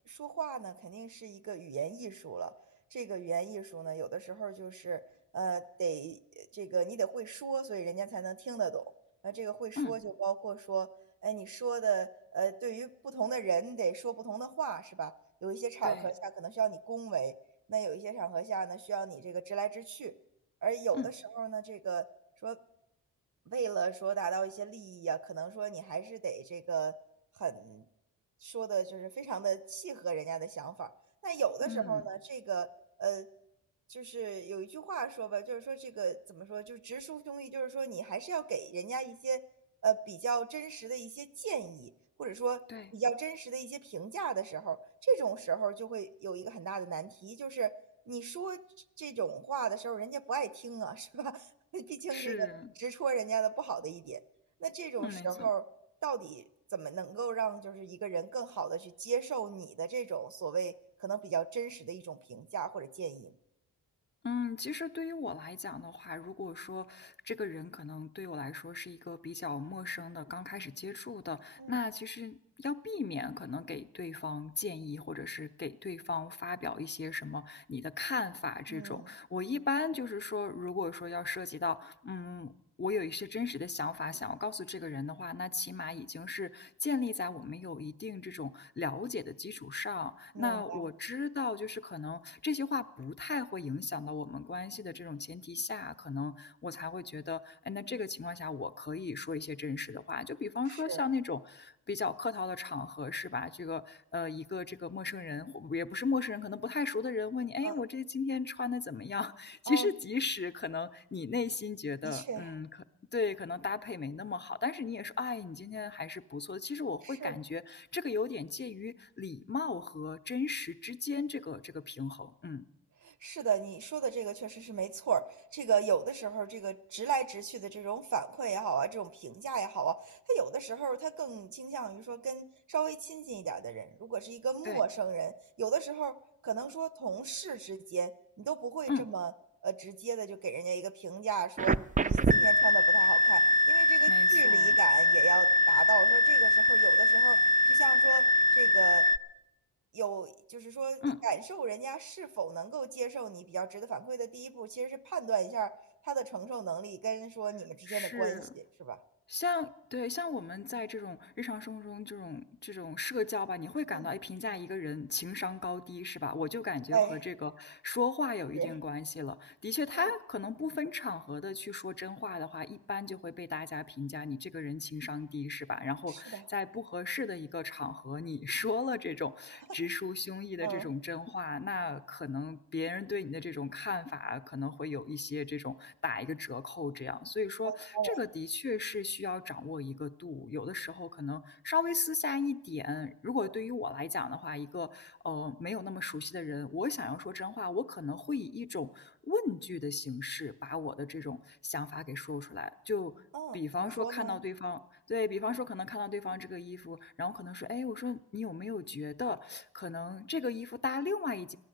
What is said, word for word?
说话呢，肯定是一个语言艺术了。这个语言艺术呢，有的时候就是，呃，得这个你得会说，所以人家才能听得懂。那这个会说嗯。就包括说，哎，你说的，呃，对于不同的人得说不同的话，是吧？有一些场合对。下可能需要你恭维，那有一些场合下呢，需要你这个直来直去。而有的嗯。时候呢，这个说为了说达到一些利益呀，可能说你还是得这个很说的就是非常地契合人家的想法儿。那有的时候嗯。呢，这个，呃，就是有一句话说吧，就是说这个怎么说，就是直抒胸臆，就是说你还是要给人家一些，呃，比较真实的一些建议，或者说对。比较真实的一些评价的时候，这种时候就会有一个很大的难题，就是你说这这种话的时候，人家不爱听啊，是吧？毕竟这个是。直戳人家的不好的一点。那这种嗯，没错。时候到底怎么能够让就是一个人更好地去接受你的这种所谓可能比较真实的一种评价或者建议？嗯，其实对于我来讲的话，如果说这个人可能对我来说是一个比较陌生的，刚开始接触的，嗯。那其实要避免可能给对方建议，或者是给对方发表一些什么你的看法这种。嗯。我一般就是说，如果说要涉及到，嗯，我有一些真实的想法，想要告诉这个人的话，那起码已经是建立在我们有一定这种了解的基础上。那明白。我知道就是可能这些话不太会影响到我们关系的这种前提下，可能我才会觉得，哎，那这个情况下我可以说一些真实的话。就比方说是。像那种比较客套的场合是吧，这个，呃，一个这个陌生人，或也不是陌生人，可能不太熟的人问你：“哎，嗯。我这今天穿得怎么样？”其实哦。即使可能你内心觉得，的确。嗯，可对，可能搭配没那么好，但是你也说：“哎，你今天还是不错的。”其实我会感是。觉这个有点介于礼貌和真实之间这个这个平衡，嗯。是的，你说的这个确实是没错儿。这个有的时候这个直来直去的这种反馈也好啊，这种评价也好啊，它有的时候它更倾向于说跟稍微亲近一点儿的人，如果是一个陌对。生人，有的时候可能说同事之间，你都不会这嗯。么，呃，直接地就给人家一个评价，说你今天穿得不太好看。因为这个没距离错。感也要达到，说这个时候有的时候就像说这个有就是说嗯。感受人家是否能够接受你比较值得反馈的第一步，其实是判断一下儿他的承受能力，跟说你们之间的关是。系，是吧？像对，像我们在这种日常生活中这种这种社交吧，你会感到，嗯。哎，评价一个人情商高低是吧？我就感觉和哎。这个说话有一定是。关系了。的确他可能不分场合地去说真话的话，一般就会被大家评价你这个人情商低是吧？然后是的。在不合适的一个场合，你说了这种直抒胸臆的这种嗯。真话，那可能别人对你的这种看法可能会有一些这种打一个折扣这样。所以那说这个当然。的确是需要掌握一个度，有的时候可能稍微私下一点，如果对于我来讲的话，一个，呃，没有那么熟悉的人，我想要说真话，我可能会以一种问句的形式把我的这种想法给说出来。就嗯，比怎么方说看到说呢？对方对，比方说可能看到对方这个衣服，然后可能说：“哎，我说你有没有觉得可能这个衣服搭另外一件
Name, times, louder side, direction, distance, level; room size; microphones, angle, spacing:
voice 1, 0.1-2.5 2.9-5.0 5.3-8.8 9.2-10.9 11.2-15.1 15.4-17.3 17.7-20.1 20.6-22.1 22.4-22.6 23.5-26.9 27.4-27.8 28.4-30.9 31.2-32.7 33.0-33.3 33.9-39.4 39.8-41.9 42.2-42.6 42.9-44.8 45.0-47.7 48.1-48.6 49.0-51.5 51.7-52.5 52.8-54.2 54.6-55.6 56.0-56.4 56.7-60.7 61.0-63.3 71.6-71.8 78.7-79.1 90.3-90.8 100.7-101.0 107.6-107.7 109.7-109.9 112.0-112.5 117.0-117.4 123.0-136.1 136.4-138.1 138.4-139.3 139.6-147.4 147.7-148.3 148.5-149.1 149.9-155.7 156.0-159.0 163.9-164.1 166.9-167.2 168.6-168.7 169.9-170.1 176.1-176.4 180.6-180.9 187.6-188.2 203.3-204.4, right 7 dB, 50° right, 0.8 m, -35 dB
voice 2, 31.7-32.0 42.7-42.9 52.1-52.7 55.0-55.5 64.2-82.5 82.8-112.8 113.1-122.7 134.6-134.8 138.9-139.1 144.1-144.8 151.0-151.2 157.9-158.5 159.3-203.1 203.5-204.8 205.1-211.6, left 4 dB, 25° left, 0.7 m, -36 dB
sound 1, 141.6-149.2, left 1 dB, 20° right, 0.4 m, -23 dB
15.0 x 10.5 x 7.9 m
cardioid pair, 55°, 39 cm